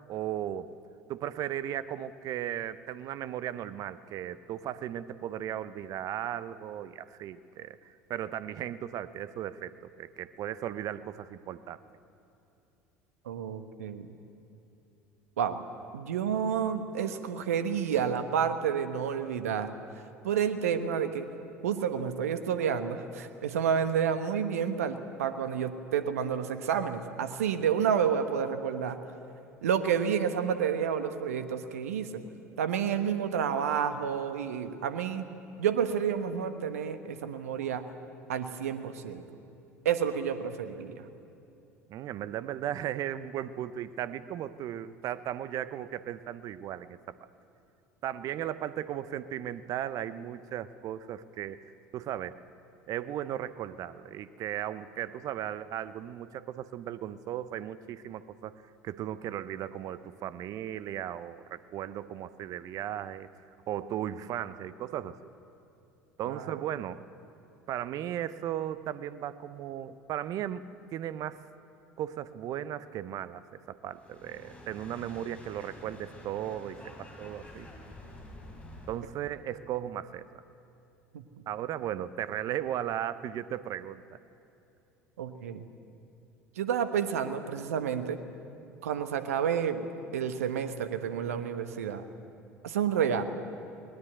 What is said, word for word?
¿O tú preferirías como que tener una memoria normal, que tú fácilmente podrías olvidar algo y así? Que, pero también, tú sabes, tiene su defecto, que, que puedes olvidar cosas importantes. Ok. Wow. Yo escogería la parte de no olvidar por el tema de que justo como estoy estudiando, eso me vendría muy bien para pa cuando yo esté tomando los exámenes. Así de una vez voy a poder recordar lo que vi en esa materia o los proyectos que hice. También en el mismo trabajo, y a mí, yo preferiría mejor tener esa memoria al cien por ciento. Eso es lo que yo preferiría. Mm, en verdad, en verdad, es un buen punto. Y también como tú, estamos ya como que pensando igual en esa parte. También en la parte como sentimental hay muchas cosas que, tú sabes, es bueno recordar. Y que aunque, tú sabes, algunas, muchas cosas son vergonzosas, hay muchísimas cosas que tú no quieres olvidar, como de tu familia, o recuerdos como así de viaje, o tu infancia, y cosas así. Entonces, bueno, para mí eso también va como, para mí tiene más cosas buenas que malas esa parte de tener una memoria que lo recuerdes todo y sepas todo así. Entonces escojo más esa. Ahora, bueno, te relevo a la siguiente pregunta. Ok. Yo estaba pensando precisamente cuando se acabe el semestre que tengo en la universidad, hacer un regalo.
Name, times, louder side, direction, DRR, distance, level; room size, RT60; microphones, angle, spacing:
voice 1, 0.1-0.7 1.1-9.7 10.0-11.8 41.9-47.0 48.0-51.6 51.9-52.4 52.9-58.5 58.8-63.3 63.7-65.2 66.2-67.0 67.7-71.4 72.0-77.7 78.9-80.4 81.5-84.0, right 11 dB, 45° right, 15 dB, 0.8 m, -36 dB
voice 2, 13.2-14.1 15.4-15.6 15.9-19.8 20.2-21.3 21.6-29.0 29.6-32.2 32.6-35.2 35.6-37.9 38.3-39.2 39.8-41.1 66.2-66.5 81.1-81.2 85.2-85.6 86.6-88.2 88.8-89.9 90.1-92.1 92.6-93.2, right 8 dB, 75° right, 10 dB, 1.2 m, -30 dB
sound 1, 73.9-79.1, left 1 dB, 15° left, 5.0 m, -48 dB
20.5 x 19.5 x 8.0 m, 2.7 s
figure-of-eight pair, 70°, 8 cm